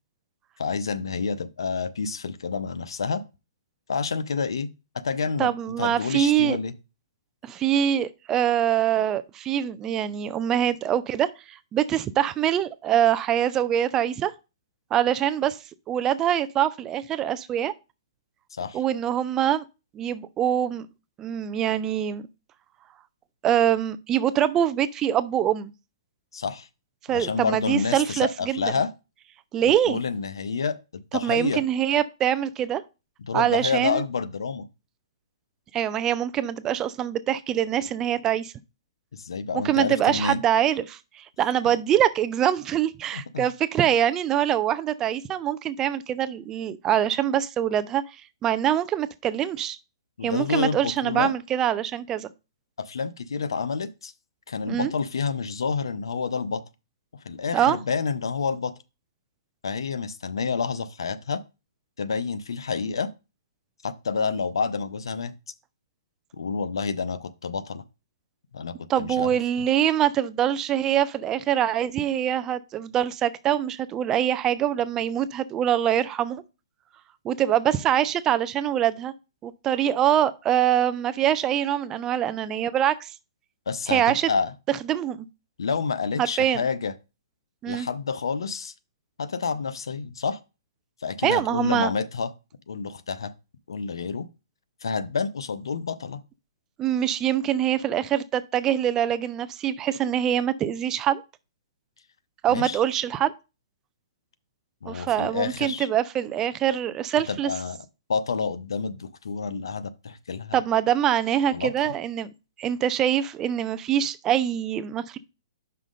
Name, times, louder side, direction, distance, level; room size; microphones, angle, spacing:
voice 1, 0.6-3.2 3.9-4.7 4.9-5.5 5.8-6.7 18.5-18.8 26.3-26.7 27.1-28.9 29.8-31.6 33.2-34.7 39.1-40.4 43.1-43.5 50.2-51.3 52.8-54.1 54.5-56.6 57.2-58.8 59.6-61.4 62.0-63.1 63.8-65.3 66.4-67.8 68.5-69.3 83.7-84.5 85.6-86.9 87.7-88.7 89.2-90.4 91.0-92.3 92.7-93.3 93.7-94.3 94.8-96.2 102.5-102.8 104.8-105.9 107.3-107.8 108.1-110.6 111.5-111.9, left 5 dB, 80° left, 0.7 m, -29 dB
voice 2, 5.4-6.6 7.4-14.3 14.9-15.6 15.9-17.7 18.7-19.6 19.9-20.9 21.2-22.2 23.4-25.7 27.1-28.6 29.5-30.0 31.2-32.8 33.3-34.0 35.7-38.5 39.6-48.0 48.4-49.8 50.2-52.3 54.7-54.9 57.5-57.8 68.9-76.4 77.2-79.1 79.4-83.1 83.9-84.3 84.7-85.3 86.4-86.7 87.6-87.9 91.2-91.9 96.8-101.2 102.4-103.3 104.9-107.5 110.5-112.3 112.6-115.2, right 10 dB, 20° right, 0.4 m, -24 dB
6.2 x 5.7 x 3.8 m
hypercardioid pair, 145°, 2 cm